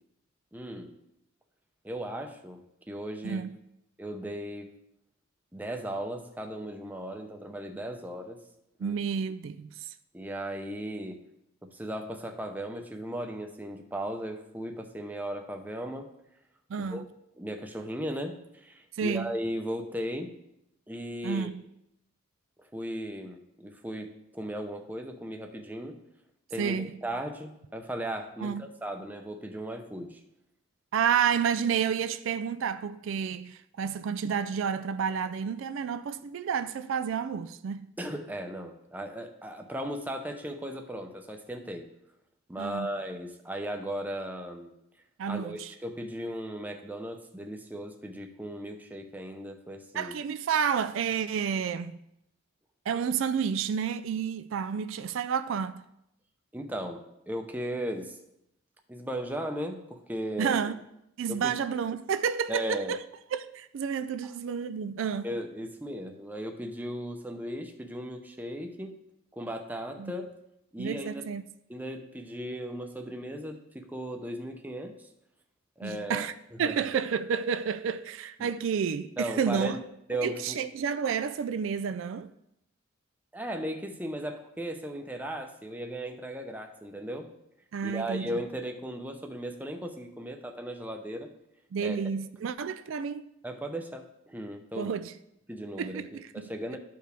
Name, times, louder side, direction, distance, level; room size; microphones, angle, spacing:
voice 1, 0.5-0.9 1.8-3.4 4.0-4.7 5.5-8.4 8.8-9.0 10.1-11.2 11.6-16.1 16.8-17.0 17.4-20.4 20.9-21.5 22.7-26.0 26.5-30.2 38.0-41.8 42.5-44.7 45.3-50.2 56.5-58.2 58.9-60.6 61.3-61.5 62.5-63.0 64.2-64.3 65.2-69.0 69.3-70.4 70.7-71.2 71.7-75.1 75.8-76.3 76.5-76.8 78.4-78.5 79.2-79.8 80.1-80.6 83.3-87.3 87.8-91.3 91.8-92.0 93.4-94.9 95.5-96.8, right 1 dB, 10° right, 0.6 m, -36 dB
voice 2, 3.2-3.6 8.8-9.9 16.7-17.1 18.9-19.3 21.2-21.5 26.6-27.0 28.4-28.7 30.9-37.9 42.6-42.9 45.2-45.7 49.9-52.0 52.9-55.8 60.4-60.8 61.2-63.0 63.3-65.3 70.0-70.1 70.8-71.5 75.8-76.3 76.6-79.8 80.2-82.3 87.7-88.4 91.7-93.2 94.8-95.1 95.8-96.5, right 7 dB, 65° right, 0.3 m, -30 dB
13.0 x 4.7 x 3.4 m
head